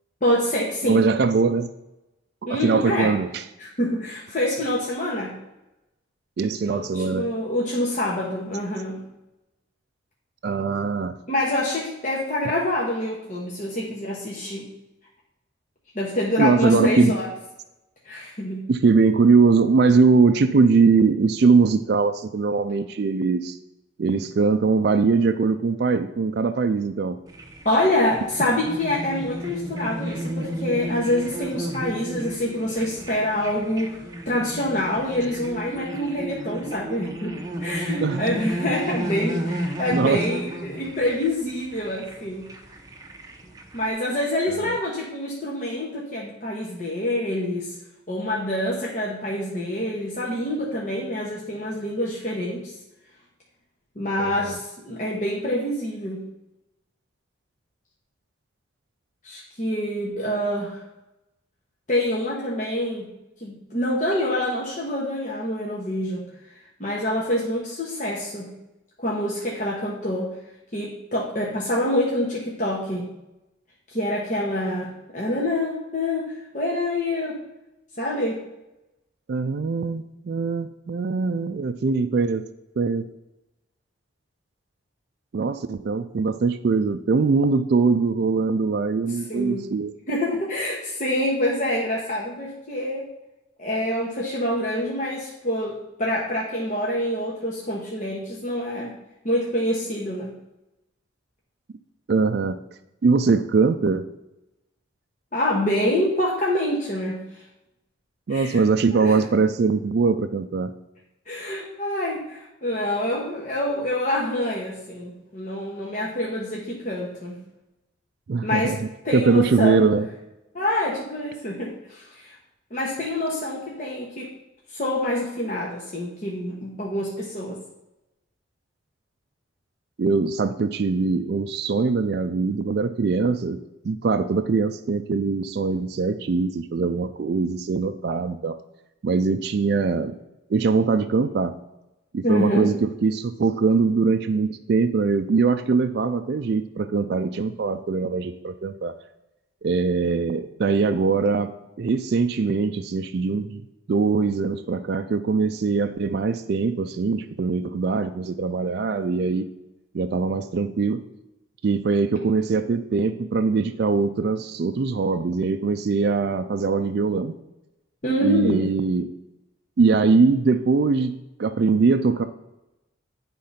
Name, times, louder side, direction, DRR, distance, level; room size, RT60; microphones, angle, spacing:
voice 1, 0.2-1.0 2.5-3.1 3.6-5.3 6.6-9.0 11.3-14.7 15.9-17.3 18.0-18.6 27.6-42.5 43.7-47.8 48.1-52.7 54.0-56.2 59.2-60.8 61.9-63.1 63.4-66.3 66.8-68.5 69.0-70.3 70.7-73.1 73.9-77.4 78.0-78.4 89.3-89.6 90.1-93.1 93.6-98.9 99.2-100.3 105.3-107.4 108.3-108.6 108.9-109.1 111.3-117.4 118.4-118.8 119.0-119.9 120.5-122.4 122.7-124.3 124.7-127.6 142.2-142.7 168.0-168.7, left 1 dB, 40° left, -4 dB, 1.1 m, -26 dB
voice 2, 0.8-1.7 2.4-3.4 6.4-7.3 10.4-11.2 16.4-17.1 18.7-23.6 24.0-27.2 38.0-38.2 39.9-40.2 44.5-44.7 54.2-54.6 79.3-82.5 82.8-83.1 85.3-89.9 102.1-102.6 103.0-104.1 108.3-110.7 118.3-120.1 130.0-138.6 139.0-140.2 140.5-141.6 142.1-149.0 149.6-153.6 153.9-159.5 159.9-161.0 161.6-167.3 168.2-169.1 169.8-171.1 171.4-172.2, right 4 dB, 55° right, 7 dB, 0.4 m, -22 dB
sound 1, 27.3-43.9, right 1 dB, 20° right, 0.8 m, -33 dB
9.9 x 3.8 x 5.6 m, 0.95 s
head